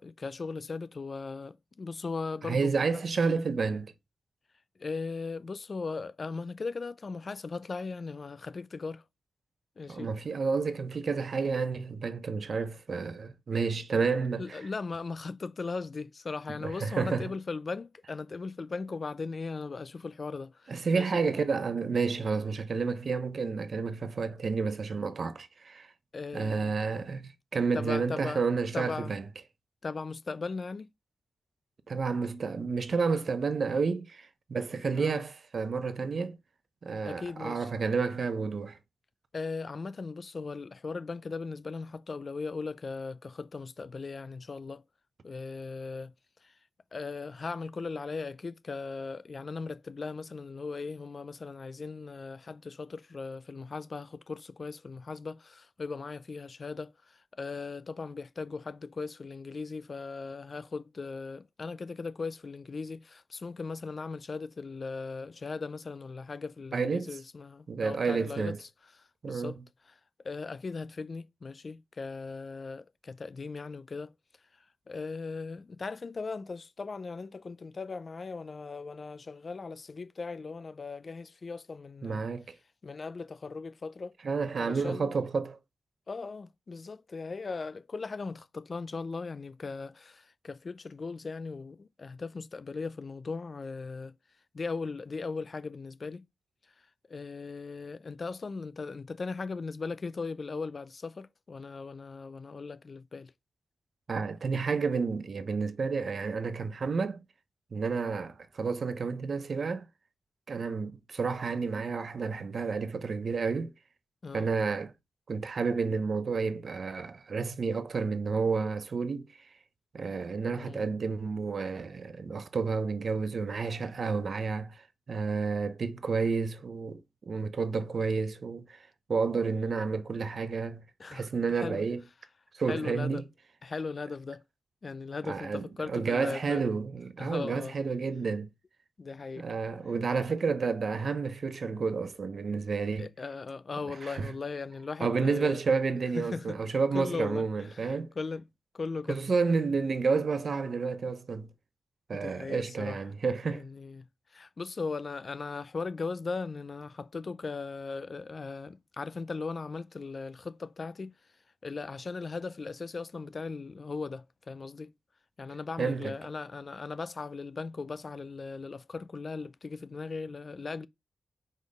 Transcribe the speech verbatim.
كشغل ثابت هو بص هو عايز برضو. عايز تشتغل ايه في البنك؟ إيه بص هو آه، ما انا كده كده هطلع محاسب، هطلع ايه يعني، ما خريج تجارة. ما ماشي. في أنا قصدي كان في كذا حاجة يعني في البنك مش عارف آه، ماشي تمام. لا لا، ما ما خططت لهاش دي صراحة يعني. بص هو انا اتقبل في البنك، انا اتقبل في البنك وبعدين ايه، انا بقى اشوف الحوار ده. بس في ماشي. حاجة كده آه، ماشي خلاص مش هكلمك فيها، ممكن أكلمك فيها في وقت تاني بس عشان ما أقطعكش. إيه آه كمل زي تبع ما أنت، إحنا تبع قلنا نشتغل في تبع البنك. تبع مستقبلنا يعني. تبع مستقبل مش تبع مستقبلنا قوي، بس خليها اه في مرة تانية. آه اكيد أعرف ماشي. أكلمك فيها بوضوح. آه عامة بص هو الحوار البنك ده بالنسبة لي انا حاطه أولوية أولى ك... كخطة مستقبلية يعني إن شاء الله. آه آه هعمل كل اللي عليا أكيد ك يعني أنا مرتب لها مثلا اللي هو إيه، هما مثلا عايزين آه، حد شاطر آه، في المحاسبة، هاخد كورس كويس في المحاسبة ويبقى معايا فيها شهادة. آه طبعا بيحتاجوا حد كويس في الإنجليزي، فهاخد آه أنا كده كده كويس في الإنجليزي، بس ممكن مثلا أعمل شهادة ال- شهادة مثلا ولا حاجة في الإنجليزي ايلتس اسمها زي اه بتاعة الايلتس ناس. الآيلتس. آه. بالظبط. آه، اكيد هتفيدني ماشي ك... كتقديم يعني وكده. آه، انت عارف انت بقى، انت طبعا يعني انت كنت متابع معايا وانا وانا شغال على السي في بتاعي اللي هو انا بجهز فيه اصلا من معاك. من قبل تخرجي بفترة. احنا هعمله علشان خطوة بخطوة. اه اه بالظبط، هي كل حاجة متخطط لها ان شاء الله يعني ك كفيوتشر جولز يعني واهداف مستقبلية في الموضوع. آه، دي اول دي اول حاجة بالنسبة لي. آه، انت اصلا انت انت تاني حاجة بالنسبة لك ايه طيب الاول بعد السفر، وانا وانا وانا اقول لك اللي في بالي. آه. تاني حاجة بن... يعني بالنسبة لي يعني أنا كمحمد، إن أنا خلاص أنا كونت نفسي بقى. أنا بصراحة يعني معايا واحدة بحبها بقالي فترة كبيرة أوي. اه فأنا كنت حابب إن الموضوع يبقى رسمي أكتر من إن هو سوري. آه، إن أنا امم هتقدم وأخطبها ونتجوز ومعايا شقة ومعايا آه، بيت كويس و- ومتوضب كويس و- وأقدر إن أنا أعمل كل حاجة بحيث إن أنا أبقى حلو. إيه صوت حلو الهدف. فاهمني. حلو الهدف ده، يعني الهدف انت آه، فكرت في الجواز ال في حلو. اه الجواز اه اه حلو جدا. دي حقيقة. آه، وده على فكرة ده ده أهم فيوتشر جول أصلا بالنسبة لي. اه, آه, آه والله والله يعني أو الواحد بالنسبة آه لشباب الدنيا أصلا أو شباب كله مصر والله، عموما فاهم. كله كله كده. خصوصا إن إن الجواز بقى صعب دلوقتي أصلا. دي حقيقة فقشطة يعني. الصراحة يعني. بص هو انا انا حوار الجواز ده ان انا حطيته ك آه، عارف انت اللي هو انا عملت ال- الخطة بتاعتي اللي عشان الهدف الاساسي اصلا بتاعي ال- هو ده، فاهم قصدي. يعني انا بعمل فهمتك. انا انا انا بسعى للبنك وبسعى لل- للافكار كلها اللي بتيجي في دماغي ل- لاجل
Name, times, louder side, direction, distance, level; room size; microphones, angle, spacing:
voice 1, 0.0-3.0 4.8-9.0 9.8-10.1 14.4-21.2 26.1-26.8 27.7-28.4 28.7-29.1 29.8-30.9 34.9-35.2 37.0-37.7 39.3-44.8 45.2-46.1 46.4-46.6 46.9-68.7 69.0-69.6 69.9-70.0 70.2-74.1 74.5-82.3 82.8-84.2 84.6-85.1 86.1-94.1 94.5-96.2 96.7-103.3 114.2-114.5 120.5-120.8 131.0-131.9 132.7-133.2 133.6-134.4 134.8-136.6 137.2-137.7 139.0-139.5 143.0-145.6 146.1-146.6 146.9-148.4 148.7-149.2 152.1-153.0 153.5-161.1 161.6-164.9 165.4-170.9, left 4 dB, 45° left, 0.4 m, -38 dB
voice 2, 2.4-3.9 9.9-14.6 16.6-17.3 20.7-25.9 26.3-29.3 31.9-36.4 36.8-38.8 66.7-67.1 67.7-68.6 69.2-69.5 82.0-82.6 84.2-85.6 104.1-107.2 107.7-109.9 110.5-113.7 114.3-114.9 115.3-119.3 119.9-127.0 127.3-130.8 131.1-132.0 132.5-133.2 135.3-138.5 139.4-143.1 144.0-144.3 145.0-148.1 149.1-151.5 152.1-153.6 165.8-166.1, right 5 dB, 55° right, 0.7 m, -30 dB
5.0 x 4.1 x 5.2 m
wide cardioid pair, 110°, 0 cm